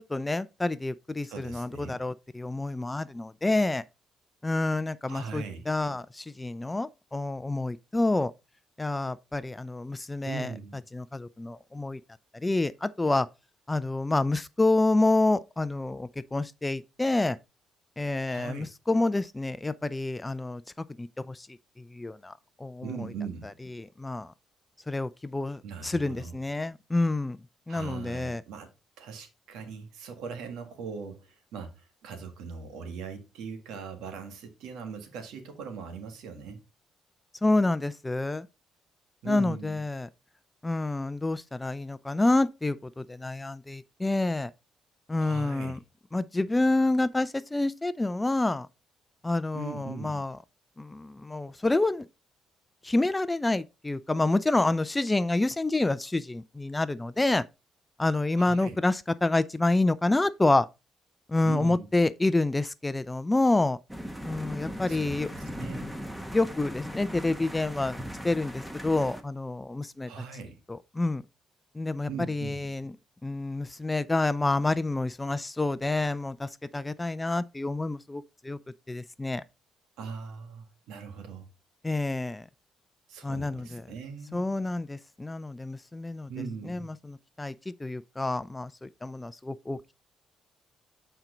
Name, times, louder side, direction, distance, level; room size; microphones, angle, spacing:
voice 1, 0.0-3.8 4.4-8.3 8.8-10.5 10.9-12.0 12.3-13.3 13.7-17.4 18.0-21.5 21.8-23.1 23.6-24.3 24.9-27.4 27.7-28.4 37.4-38.5 39.2-40.1 40.6-44.5 45.1-45.8 46.1-48.7 49.2-50.4 50.8-52.1 52.8-57.4 58.0-60.7 61.3-63.8 64.2-65.3 66.3-70.2 70.7-71.2 71.7-73.0 73.2-78.6 78.9-79.4 81.8-82.5 83.2-83.8 84.3-86.3 86.6-89.8, left 2 dB, 15° left, 0.5 m, -28 dB
voice 2, 1.3-2.0 5.1-5.6 10.2-10.8 18.3-18.7 22.8-23.5 25.6-26.4 27.7-28.7 29.0-36.6 39.2-39.8 45.2-45.8 49.5-50.2 58.4-58.8 61.4-61.9 64.9-66.1 70.1-70.6 72.1-72.6 80.0-81.5 83.1-84.4 86.3-86.9, right 5 dB, 90° right, 1.6 m, -40 dB
sound 1, 63.9-69.2, equal, 5° right, 1.2 m, -38 dB
8.1 x 4.5 x 3.8 m
cardioid pair, 90°, 0 cm